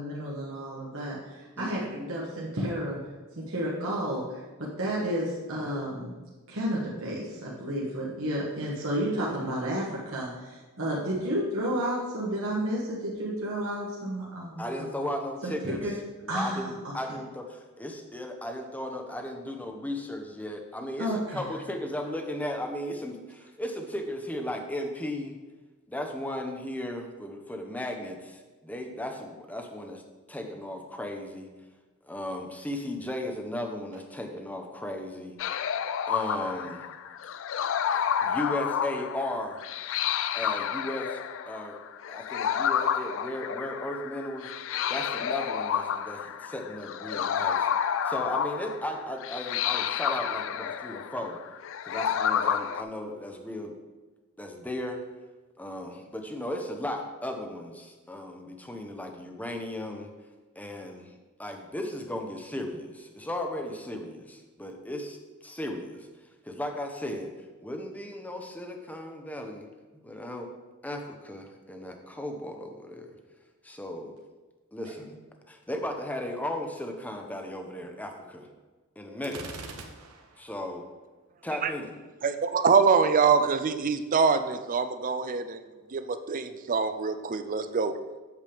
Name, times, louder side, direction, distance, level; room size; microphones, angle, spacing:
voice 1, 0.0-1.8 2.1-3.0 3.3-6.2 6.5-14.9 15.4-15.5 15.8-15.9 16.3-16.9 21.0-21.4, right 1 dB, 65° right, 1.4 m, -31 dB
voice 2, 1.6-2.1 14.6-15.8 16.2-25.4 25.9-30.0 30.3-31.5 32.0-35.4 36.1-36.9 37.9-39.6 40.3-41.2 41.5-41.8 42.1-44.5 44.9-47.7 48.0-51.4 51.9-53.8 54.4-55.0 55.6-60.1 60.6-65.2 65.4-66.1 66.4-67.3 67.6-69.7 70.0-70.5 70.8-73.1 73.6-74.1 74.7-75.2 75.5-78.5 79.0-79.5 80.4-80.8 81.4-81.9, left 1 dB, 5° left, 0.8 m, -36 dB
sound 1, 35.4-52.8, left 8 dB, 60° left, 0.3 m, -30 dB
Gunshot gunfire, 79.2-80.5, right 3 dB, 85° right, 0.9 m, -42 dB
voice 3, 82.2-85.6 85.9-87.9, right 5 dB, 40° right, 0.5 m, -24 dB
8.2 x 7.4 x 3.5 m
head